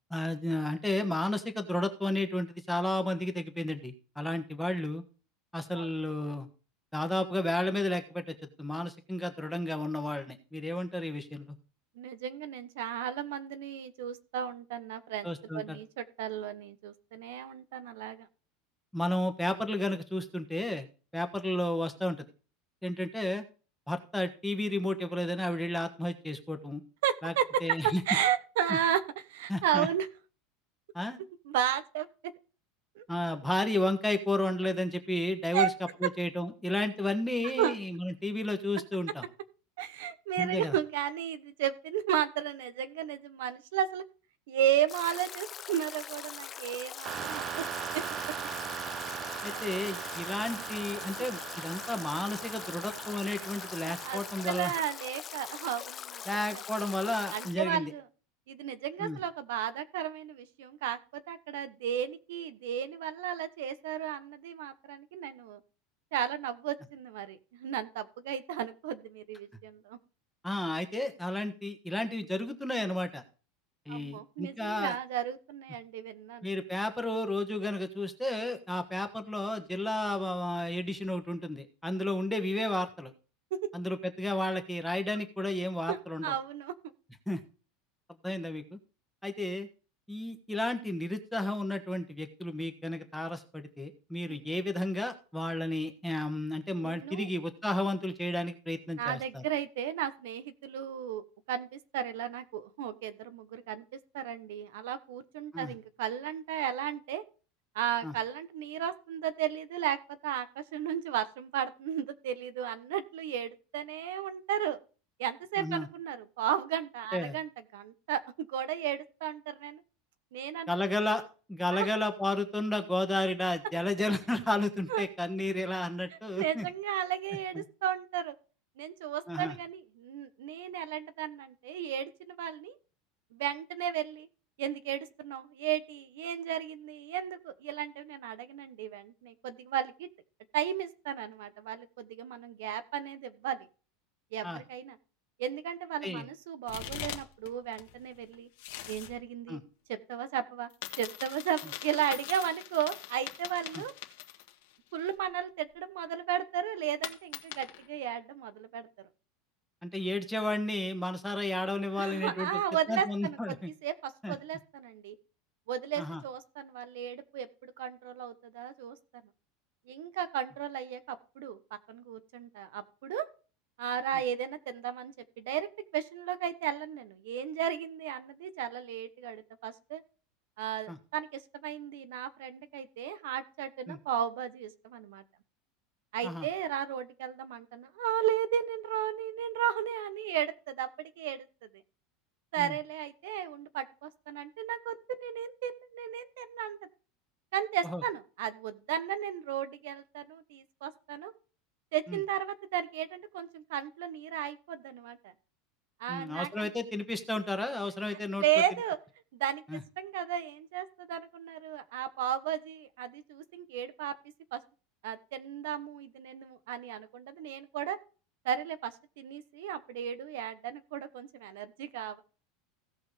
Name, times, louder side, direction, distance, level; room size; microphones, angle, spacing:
voice 1, 0.1-5.0 5.5-6.5 6.9-11.6 15.2-15.8 18.9-20.9 21.1-22.2 22.8-23.4 23.9-26.8 27.2-27.3 27.6-28.0 29.5-29.9 30.9-31.2 33.1-35.7 36.0-39.2 40.4-40.7 49.4-54.7 56.3-57.9 59.0-59.2 70.4-73.2 73.9-75.0 76.4-83.1 83.7-86.3 87.3-87.4 88.2-88.8 89.2-89.7 90.1-99.4 105.5-105.7 108.0-108.1 115.6-115.9 117.1-117.4 120.7-121.2 121.5-126.7 127.5-127.6 129.3-129.5 144.4-144.6 146.0-146.3 149.5-149.6 153.7-153.8 159.8-162.6 162.9-163.7 164.2-164.3 166.0-166.2 180.9-181.0 183.9-184.0 186.2-186.5 192.6-192.7 197.8-198.0 202.1-202.2 206.1-208.4 209.7-209.8, left 1 dB, ahead, 1.3 m, -32 dB
voice 2, 12.0-15.3 15.5-18.3 27.0-27.4 27.8-29.0 29.3-30.1 31.4-32.1 33.0-33.1 35.5-35.7 37.6-37.8 39.8-44.0 44.5-47.6 47.9-48.0 53.8-54.2 54.4-56.2 56.5-56.6 57.3-58.0 58.5-65.6 66.1-70.0 73.9-76.5 83.5-83.6 85.9-86.7 94.3-94.4 96.8-97.3 99.0-101.2 101.5-103.8 104.1-107.2 107.7-110.0 110.2-114.8 115.2-119.8 120.3-120.7 121.7-121.9 124.9-125.1 126.3-128.3 128.8-132.7 133.3-134.3 134.6-140.1 140.5-143.7 144.3-145.0 145.4-148.5 148.9-149.6 149.9-150.7 151.0-153.9 154.9-158.9 162.0-165.1 165.7-169.0 169.9-171.6 171.9-173.3 173.8-175.7 175.9-180.0 180.6-185.2 186.1-191.4 192.5-196.9 197.5-201.3 201.9-205.3 206.0-206.7 208.4-209.0 209.4-214.1 214.5-214.6 215.0-218.0 218.4-218.9 219.2-222.2, right 10 dB, 80° right, 1.0 m, -34 dB
Stream / Drip / Trickle dribble, 44.9-57.5, left 9 dB, 25° left, 0.5 m, -43 dB
sound 1, 47.0-54.6, right 9 dB, 30° right, 0.5 m, -39 dB
sound 2, 146.7-147.5 147.7-149.1 150.7-154.7 155.1-155.2 157.0-157.9, left 13 dB, 75° left, 1.5 m, -42 dB
16.5 x 5.7 x 3.3 m
supercardioid pair, 150°, 0 cm